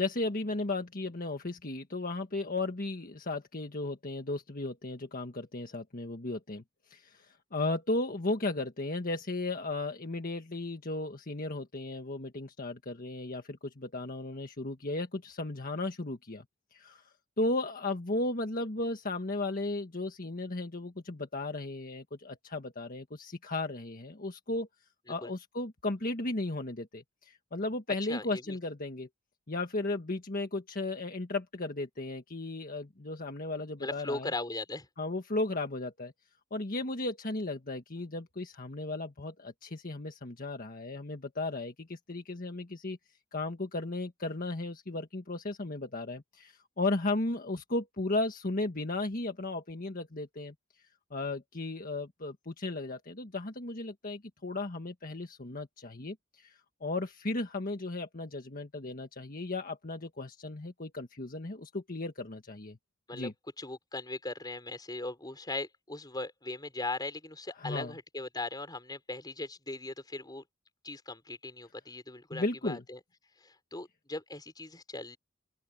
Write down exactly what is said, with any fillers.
जैसे अभी मैंने बात की अपने ऑफ़िस की, तो वहाँ पे और भी साथ के जो होते हैं, दोस्त भी होते हैं, जो काम करते हैं साथ में, वो भी होते हैं। अ, तो वो क्या करते हैं, जैसे अ, इमीडिएटली जो सीनियर होते हैं, वो मीटिंग स्टार्ट कर रहे हैं या फिर कुछ बताना उन्होंने शुरू किया या कुछ समझाना शुरू किया। तो अब वो मतलब सामने वाले जो सीनियर हैं, जो वो कुछ बता रहे हैं, कुछ अच्छा बता रहे हैं, कुछ सिखा रहे हैं, उसको अ, बिल्कुल। उसको कंप्लीट भी नहीं होने देते। मतलब वो पहले ही अच्छा, ये भी क्वेश्चन कर देंगे या फिर बीच में कुछ अ, इंटरप्ट कर देते हैं कि अ, जो सामने वाला जो मतलब बता फ्लो रहा है, खराब हो जाता है। हाँ, वो फ्लो खराब हो जाता है। और ये मुझे अच्छा नहीं लगता है कि जब कोई सामने वाला बहुत अच्छे से हमें समझा रहा है, हमें बता रहा है कि किस तरीके से हमें किसी काम को करने करना है, उसकी वर्किंग प्रोसेस हमें बता रहा है और हम उसको पूरा सुने बिना ही अपना ओपिनियन रख देते हैं, अ, कि अ, प पूछने लग जाते हैं। तो जहाँ तक मुझे लगता है कि थोड़ा हमें पहले सुनना चाहिए और फिर हमें जो है अपना जजमेंट देना चाहिए या अपना जो क्वेश्चन है, कोई कन्फ्यूज़न है, उसको क्लियर करना चाहिए। मतलब जी। कुछ वो कन्वे कर रहे हैं मैसेज और वो शायद उस वे में जा रहा है, लेकिन उससे अलग हाँ, हट के बता रहे हैं और हमने पहली जज दे दिया, तो फिर वो चीज़ कंप्लीट ही नहीं हो पाती। ये तो बिल्कुल आपकी बिल्कुल। बात है। तो जब ऐसी चीज़ें चल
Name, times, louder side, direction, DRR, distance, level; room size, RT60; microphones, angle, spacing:
voice 1, 0.0-6.6 6.9-16.4 16.7-17.0 17.4-24.7 25.1-29.1 29.5-34.3 35.0-36.1 36.5-43.0 43.3-50.5 51.1-62.8 63.1-63.3 67.6-67.9 72.3-72.8, left 2 dB, 45° left, 1.6 m, -35 dB
voice 2, 28.1-28.6 33.8-34.9 63.1-70.4 70.8-73.0 73.4-75.2, left 2 dB, 20° left, 4.3 m, -39 dB
open air
head